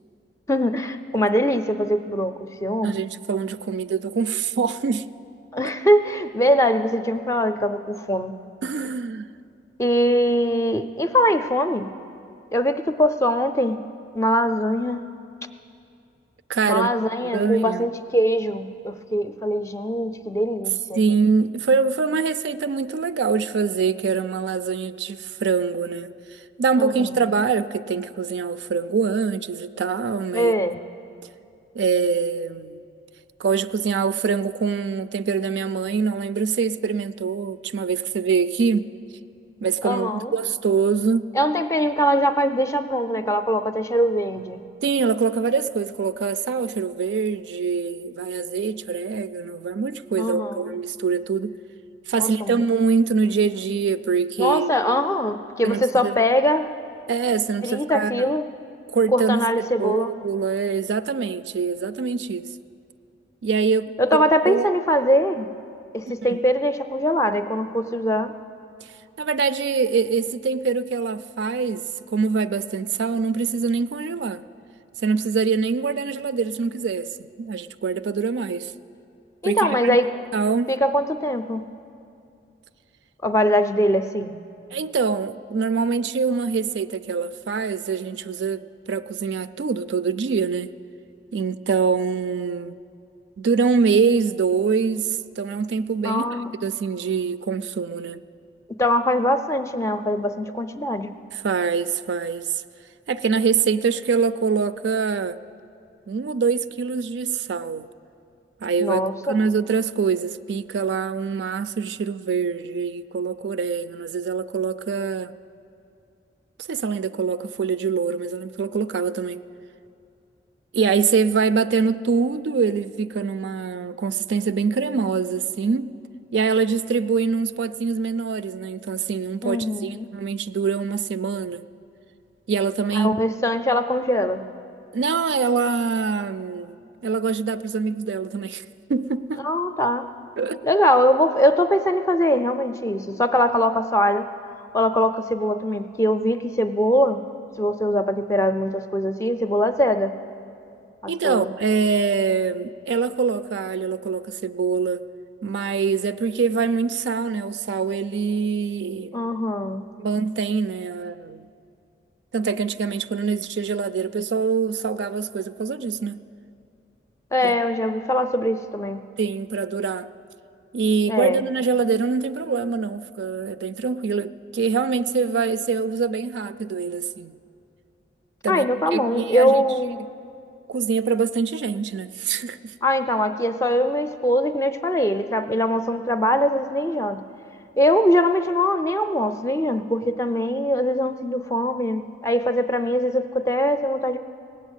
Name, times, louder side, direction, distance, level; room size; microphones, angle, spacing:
voice 1, 0.5-3.0 5.5-8.3 9.8-11.9 12.5-13.8 14.1-15.0 16.6-21.0 26.8-27.2 30.3-30.8 39.8-40.3 41.3-44.7 50.2-50.6 52.2-52.6 54.4-56.7 57.6-58.4 59.1-60.1 64.0-65.5 65.9-68.3 79.4-80.1 80.7-81.6 83.2-84.4 96.0-96.5 98.8-101.1 108.8-109.4 129.4-130.1 132.9-134.4 139.4-140.1 140.6-144.3 144.7-147.2 147.6-150.1 151.0-151.5 159.1-159.9 167.3-169.0 171.1-171.4 178.5-180.0 182.8-187.2 187.8-194.2, equal, 15° left, 0.4 m, -22 dB
voice 2, 2.8-5.1 8.6-9.3 16.5-16.9 17.3-17.9 20.9-26.1 26.6-30.5 31.7-32.8 33.4-38.9 39.6-41.3 44.8-51.5 52.1-54.7 55.6-56.2 57.1-58.3 58.9-62.5 63.4-64.7 66.2-66.4 69.2-71.8 72.1-74.4 75.0-77.1 77.4-78.7 79.4-80.0 80.3-80.7 84.7-90.7 91.3-92.7 93.4-95.1 95.4-96.3 96.6-98.2 101.3-102.5 103.1-105.4 106.1-107.8 108.6-109.0 109.3-115.3 116.6-119.4 120.7-125.9 126.3-131.6 132.5-133.2 134.9-136.8 137.0-138.6 138.9-139.4 140.4-140.6 151.1-155.0 155.4-159.2 160.0-161.5 162.3-166.2 167.4-167.5 169.2-170.1 170.7-177.3 178.4-179.5 180.7-182.7, right 5 dB, 85° right, 0.4 m, -24 dB
18.5 x 8.3 x 8.1 m
head